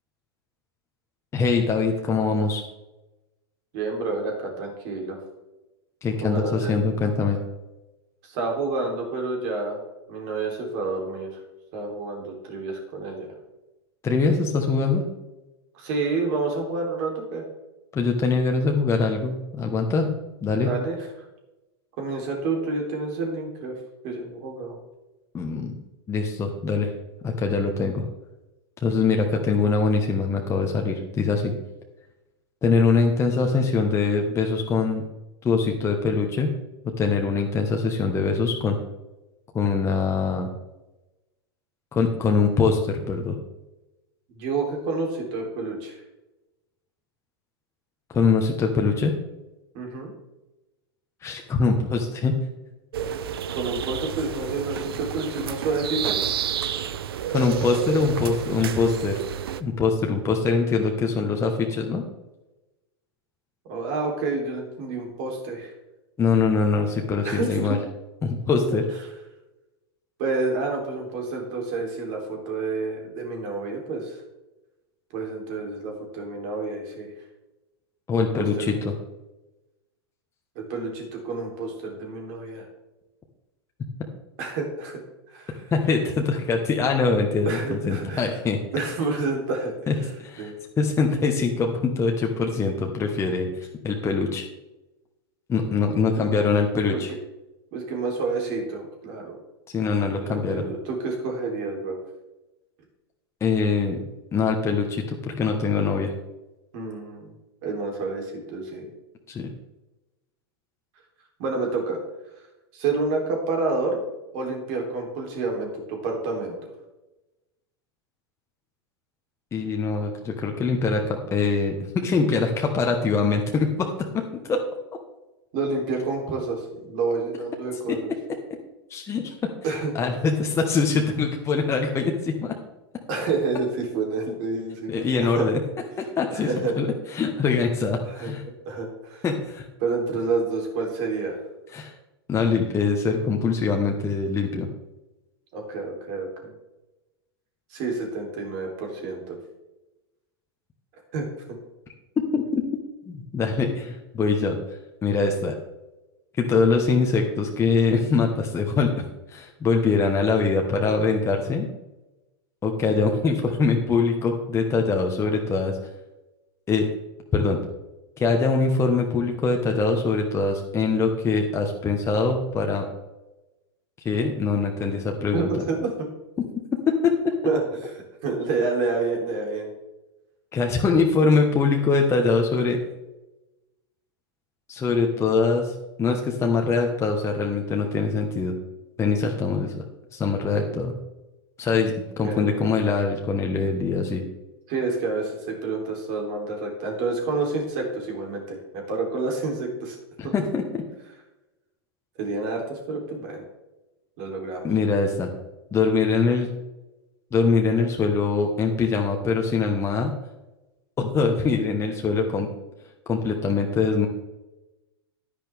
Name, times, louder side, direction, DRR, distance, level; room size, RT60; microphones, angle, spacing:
voice 1, 1.3-2.6 6.0-7.4 14.0-15.0 17.9-20.1 20.4-20.7 25.3-25.7 26.1-26.9 27.2-28.1 28.8-31.5 32.6-35.0 35.4-36.5 36.8-38.8 39.5-40.5 41.9-43.4 48.1-49.1 51.2-52.4 57.3-59.2 59.6-62.0 66.2-67.8 68.2-68.8 78.1-78.9 85.7-88.6 89.9-94.4 95.5-97.1 99.7-100.6 103.4-104.0 104.3-106.1 109.3-109.5 119.5-124.2 124.5-124.6 127.9-128.0 128.9-129.3 129.9-132.5 134.9-135.6 136.2-136.5 136.8-138.4 139.2-139.6 141.7-141.9 142.3-144.7 152.3-152.6 153.1-154.6 155.0-155.5 156.4-161.7 162.6-165.8 166.7-166.9 167.3-167.6 168.2-172.8 174.0-175.5 176.9-177.3 180.5-182.8 184.7-188.5 189.0-189.7 190.1-190.9 191.6-194.2 200.2-200.8 204.6-205.3 205.7-206.5 207.3-210.1 211.0-212.5 213.1-214.1, left 4 dB, 20° left, 2 dB, 1.4 m, -23 dB
voice 2, 3.7-5.2 6.2-6.7 8.2-9.8 10.1-11.3 11.7-13.3 15.7-17.4 20.6-21.0 22.0-23.7 24.0-24.8 44.3-46.0 49.7-50.1 53.5-56.3 63.7-65.7 67.2-67.7 70.2-74.2 75.1-77.1 78.4-78.9 80.6-82.7 84.4-85.0 85.3-85.6 87.5-88.3 88.7-89.7 90.4-90.6 96.9-97.0 97.7-99.4 100.2-102.0 106.7-107.3 107.6-108.9 111.4-112.0 112.7-114.0 114.3-116.7 125.5-128.1 129.6-129.9 133.1-135.5 136.3-137.0 138.1-138.3 138.7-139.3 139.8-141.4 145.5-146.5 147.7-149.4 151.1-151.6 175.3-176.1 177.5-177.6 178.2-179.7 192.2-192.6 194.7-200.0 200.2-200.3 202.2-203.4 204.2-204.7, right 3 dB, 50° right, 1 dB, 3.5 m, -29 dB
sound 1, 52.9-59.6, right 8 dB, 70° right, 0.6 m, -30 dB
11.0 x 10.5 x 3.6 m, 1.0 s
figure-of-eight pair, 95°, 13 cm